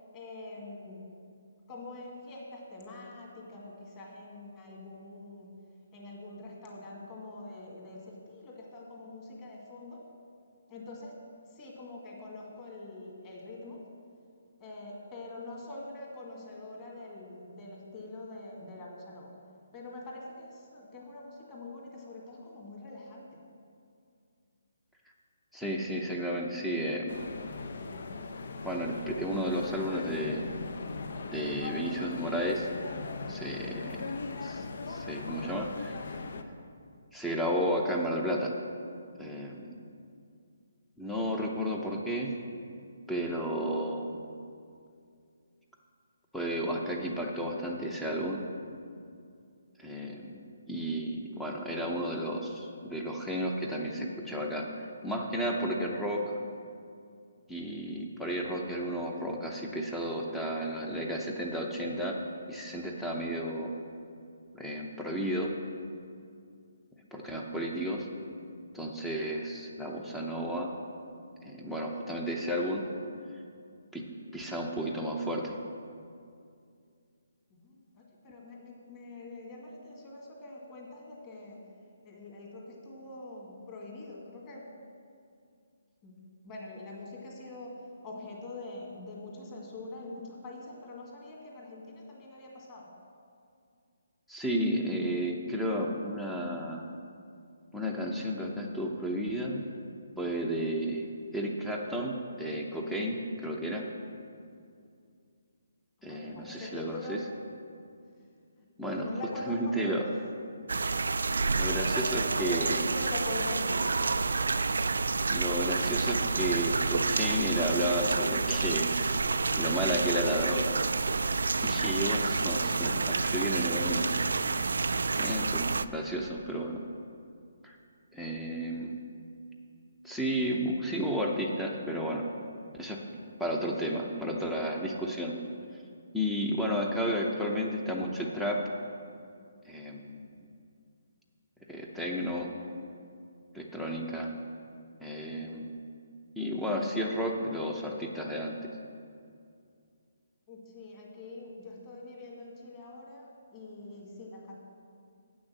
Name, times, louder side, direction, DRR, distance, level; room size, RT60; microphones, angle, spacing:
voice 1, 0.1-1.1 1.7-5.5 5.9-10.0 10.7-11.1 11.5-13.8 14.6-19.3 19.7-23.4 77.5-81.6 82.0-84.6 86.0-86.1 86.4-87.8 88.0-92.9 106.0-107.2 108.6-110.2 111.6-113.8 150.5-154.6, left 2 dB, 20° left, -2 dB, 1.8 m, -44 dB
voice 2, 25.5-27.2 28.6-30.4 31.3-32.7 33.3-34.0 34.4-36.0 37.1-38.5 39.2-39.7 41.0-42.3 43.1-44.1 46.3-48.4 49.8-50.4 50.7-56.3 57.5-62.2 62.5-63.7 64.5-65.5 67.1-68.1 68.7-70.7 71.4-72.8 73.9-74.0 74.3-75.6 94.3-96.8 97.7-99.6 100.2-103.8 106.0-107.2 108.8-109.1 109.5-110.0 111.6-112.8 115.3-118.9 119.6-120.8 121.6-124.6 125.2-126.8 127.6-127.8 128.1-129.0 130.0-132.3 132.7-133.0 133.4-135.3 136.1-138.6 139.7-140.3 141.7-142.5 143.5-144.3 145.0-145.7 146.4-148.6, equal, ahead, -1 dB, 0.6 m, -32 dB
sound 1, 27.1-36.4, left 4 dB, 60° left, 0.7 m, -39 dB
sound 2, 110.7-125.8, right 4 dB, 85° right, 0.3 m, -29 dB
7.9 x 6.3 x 7.5 m, 2.4 s
hypercardioid pair, 160°, 0 cm